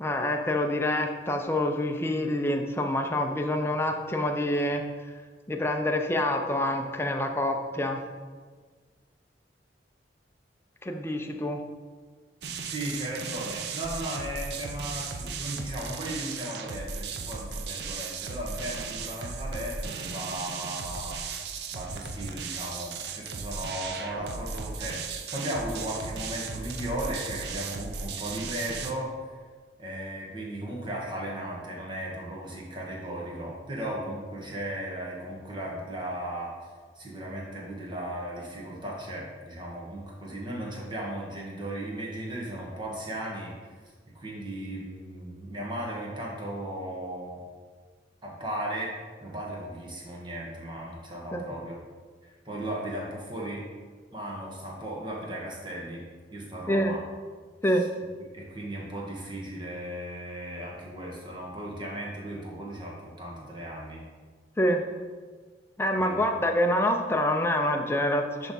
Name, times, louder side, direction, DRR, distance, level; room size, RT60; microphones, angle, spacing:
voice 1, 0.0-4.8 5.5-8.1 10.8-11.6 51.3-51.4 56.7-57.0 57.6-57.9 64.6-64.8 65.8-68.5, left 1 dB, 15° left, 3 dB, 0.5 m, -26 dB
sound 1, 12.4-28.9, right 5 dB, 65° right, 0.5 m, -36 dB
voice 2, 12.7-21.2 21.7-29.1 29.8-36.5 36.9-43.5 44.1-47.4 48.2-48.9 49.2-51.7 52.2-53.6 54.1-56.0 56.3-57.0 58.3-64.0 66.0-66.3, right 1 dB, 25° right, -3 dB, 1.5 m, -36 dB
10.0 x 3.5 x 4.2 m, 1.5 s
head